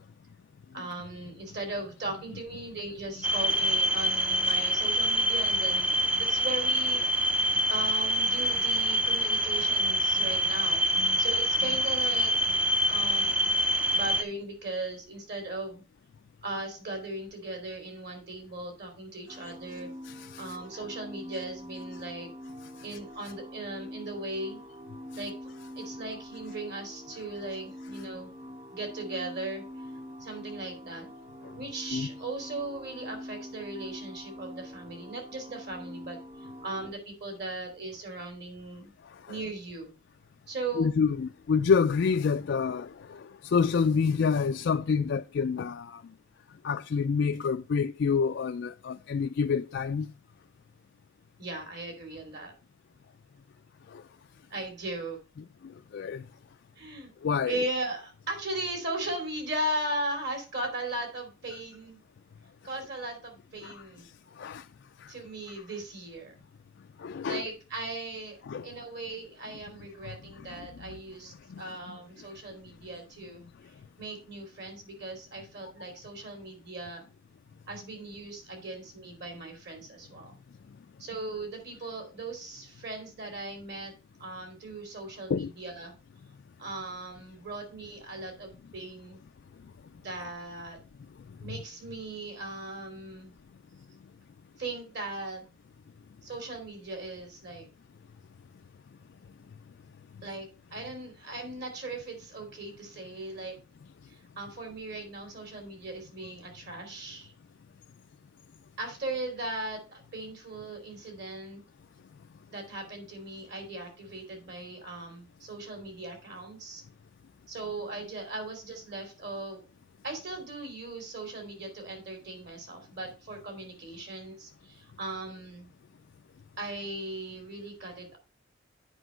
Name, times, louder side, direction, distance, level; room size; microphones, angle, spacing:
voice 1, 0.7-5.9 6.2-7.3 7.7-10.9 11.2-12.4 12.9-13.5 13.9-15.8 16.4-19.9 20.4-22.3 22.8-24.6 25.1-25.3 25.8-28.3 28.7-29.6 30.2-31.1 31.6-36.2 36.6-38.9 39.3-39.9 40.5-40.9 51.4-52.5 54.5-55.2 56.8-57.1 57.4-62.0 62.6-64.1 65.1-66.3 67.3-73.4 74.0-77.0 77.7-80.4 81.0-83.9 84.2-85.9 86.6-89.2 90.0-90.8 91.4-93.3 94.6-95.5 96.2-97.7 100.2-103.6 104.1-107.3 108.8-111.6 112.5-116.8 117.5-119.6 120.0-125.7 126.6-128.2, right 2 dB, 50° right, 2.9 m, -38 dB
sound 1, 3.2-14.2, equal, 5° right, 0.5 m, -26 dB
sound 2, 19.3-36.9, left 1 dB, 30° right, 1.6 m, -44 dB
voice 2, 20.1-20.4 31.9-32.1 39.3-39.4 40.8-46.0 46.6-50.1 55.9-56.2 57.2-57.6 63.6-63.7 64.4-64.6 65.0-65.1 67.0-67.4 68.4-68.6 85.3-85.5, left 5 dB, 55° left, 0.3 m, -27 dB
8.0 x 5.2 x 5.0 m
head